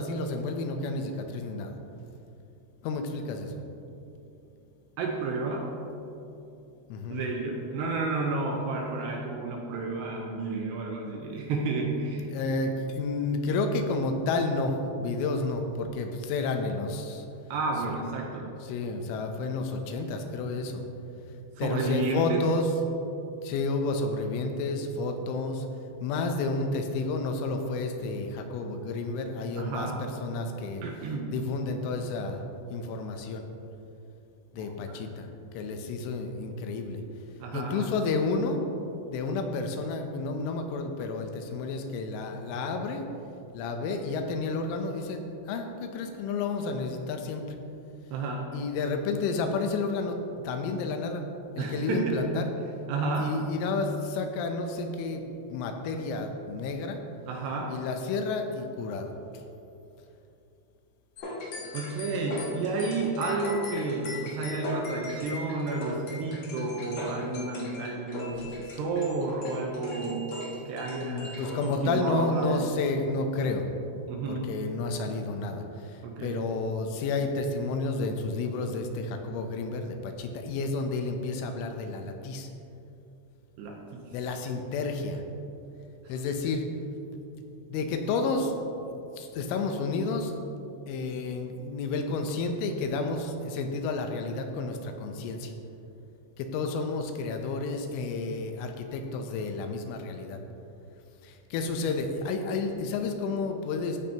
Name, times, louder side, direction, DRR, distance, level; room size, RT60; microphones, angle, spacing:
voice 1, 0.0-1.8 2.8-3.6 6.9-7.2 12.3-17.2 17.9-18.0 18.6-20.8 21.6-22.7 23.4-25.7 26.0-30.8 31.3-32.4 32.7-33.5 34.5-35.3 35.5-37.0 37.5-38.6 39.1-43.1 43.5-45.2 45.5-47.4 48.5-51.3 51.6-52.5 53.2-55.2 55.5-57.0 57.7-59.1 71.0-73.7 74.3-82.5 84.1-85.2 86.1-86.7 87.7-88.8 89.2-90.3 90.9-95.5 96.4-100.4 101.2-104.0, left 3 dB, 85° left, 5 dB, 3.3 m, -31 dB
voice 2, 5.0-5.8 7.1-12.3 17.5-18.6 21.6-22.5 29.6-30.1 30.8-31.4 34.6-35.0 37.4-37.9 48.1-48.6 51.6-52.4 52.9-53.5 57.3-57.8 61.7-70.4 70.7-71.3 71.6-72.6 74.1-74.5 76.0-76.4 83.6-84.1 86.5-86.6, right 3 dB, 80° right, 0 dB, 2.7 m, -31 dB
sound 1, 61.2-71.8, left 1 dB, 70° left, 1.6 m, -39 dB
15.0 x 8.9 x 2.9 m, 2.8 s
omnidirectional pair, 5.6 m